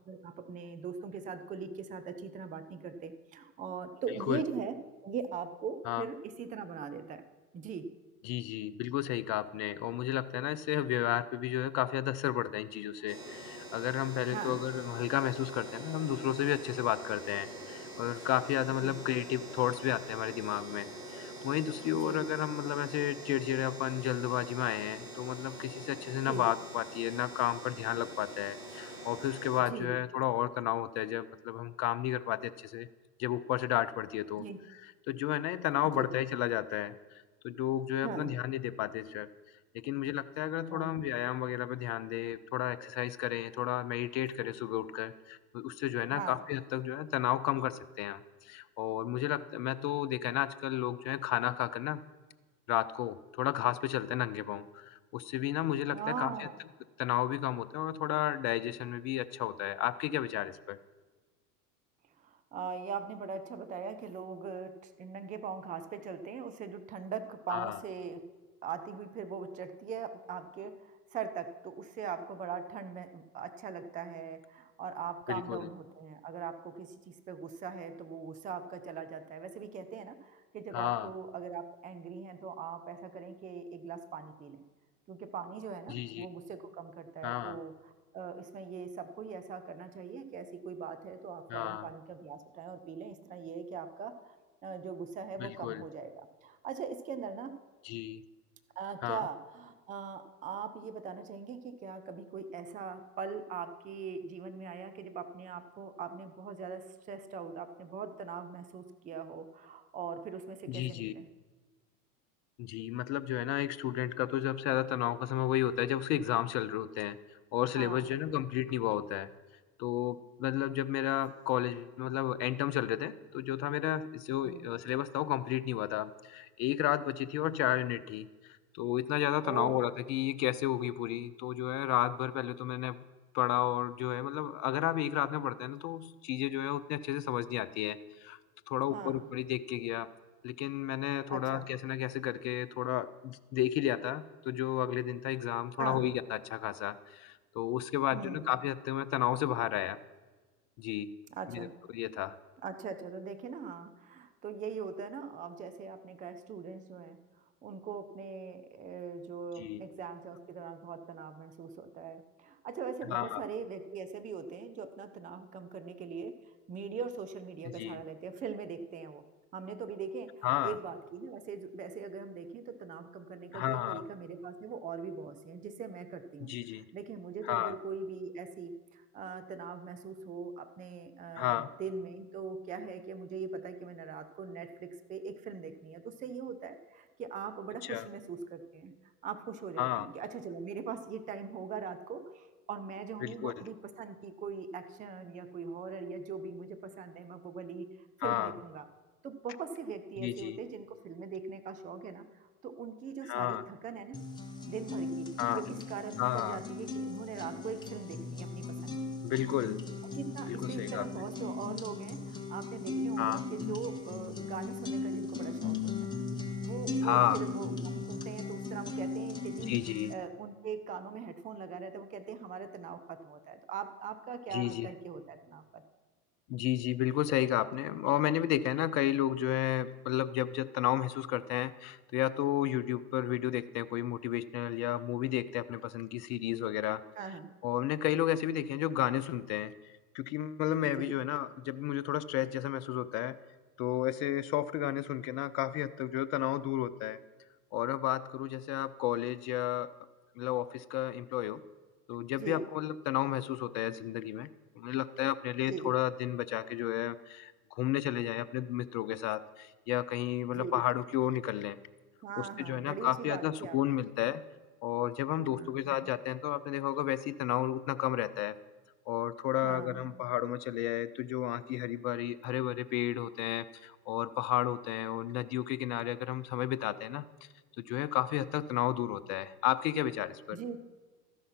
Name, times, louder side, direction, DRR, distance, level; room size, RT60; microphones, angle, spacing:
voice 1, 0.1-4.8 5.0-7.2 7.5-7.9 14.3-14.6 18.8-19.0 22.0-22.2 26.3-26.5 29.7-29.9 34.4-34.6 35.9-36.1 38.0-38.3 40.7-40.9 42.8-42.9 46.1-46.4 55.9-56.6 62.2-68.2 68.6-84.6 85.1-94.3 94.6-97.5 98.8-111.3 117.7-118.1 124.4-124.7 129.4-129.8 138.9-139.3 141.3-141.7 145.8-146.0 148.1-148.5 151.3-151.7 152.6-157.2 157.6-166.3 166.7-169.2 169.5-188.9 189.2-197.9 198.2-198.8 199.2-204.2 204.7-209.0 210.1-216.1 216.6-219.7 220.1-225.8 237.2-237.5 241.0-241.2 252.4-252.6 255.7-255.9 260.5-260.8 262.2-264.0 265.4-266.1 269.6-270.2 280.5-280.8, right 6 dB, 15° right, 10 dB, 0.5 m, -41 dB
voice 2, 8.2-32.9 33.2-34.4 35.1-37.0 37.4-39.3 39.7-52.0 52.7-56.5 57.0-60.8 67.5-67.8 75.3-75.7 80.7-81.1 85.9-86.3 87.2-87.6 91.5-91.9 95.4-95.8 97.8-98.2 99.0-99.2 110.7-111.1 112.6-117.2 117.5-119.3 119.8-128.3 128.7-133.0 133.3-138.4 138.7-140.1 140.4-150.0 150.8-151.2 151.5-151.7 151.9-152.4 159.6-159.8 163.1-163.4 167.7-168.0 170.4-170.8 173.5-174.0 176.4-176.8 177.5-177.8 181.4-181.7 187.8-188.1 189.8-190.1 193.2-193.5 198.2-198.5 200.2-200.6 203.3-203.6 205.4-205.6 206.2-206.6 209.2-209.8 210.5-211.2 213.2-213.4 217.0-217.4 219.7-220.1 224.5-224.9 226.5-237.0 237.6-239.7 240.1-243.4 243.8-247.2 247.7-249.9 250.4-251.6 252.1-254.5 254.8-261.8 262.4-264.4 264.8-268.6 269.1-277.2 277.8-280.6, left 13 dB, 40° left, 15 dB, 0.5 m, -32 dB
sound 1, 13.1-29.6, right 1 dB, 80° right, 2.4 m, -45 dB
sound 2, 204.1-220.1, left 3 dB, 10° left, 0.9 m, -38 dB
13.5 x 5.8 x 5.7 m, 1.3 s
hypercardioid pair, 90°, 46 cm